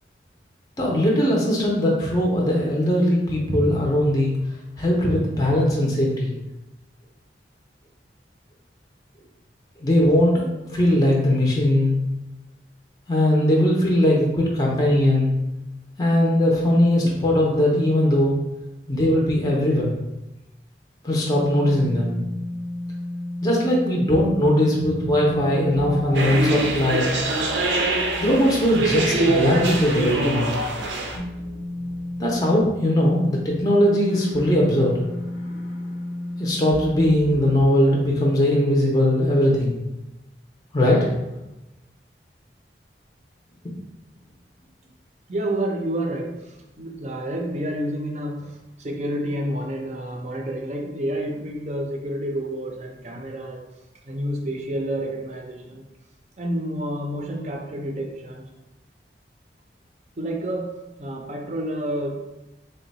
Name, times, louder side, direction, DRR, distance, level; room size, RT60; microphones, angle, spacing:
voice 1, 0.8-4.3 4.8-6.3 9.8-12.0 13.1-15.3 16.0-18.4 18.9-19.9 21.0-22.2 23.4-27.1 28.2-30.5 32.2-35.0 36.4-39.7 40.7-41.1, left 1 dB, 20° left, -2 dB, 0.5 m, -20 dB
sound 1, 21.3-37.6, left 1 dB, 85° left, 0.7 m, -33 dB
sound 2, 26.1-31.2, right 2 dB, 85° right, 0.6 m, -24 dB
voice 2, 45.3-53.7 54.0-55.8 56.4-58.5 60.2-62.3, right 1 dB, 40° right, 2 dB, 0.5 m, -29 dB
3.8 x 2.2 x 4.0 m, 0.97 s
head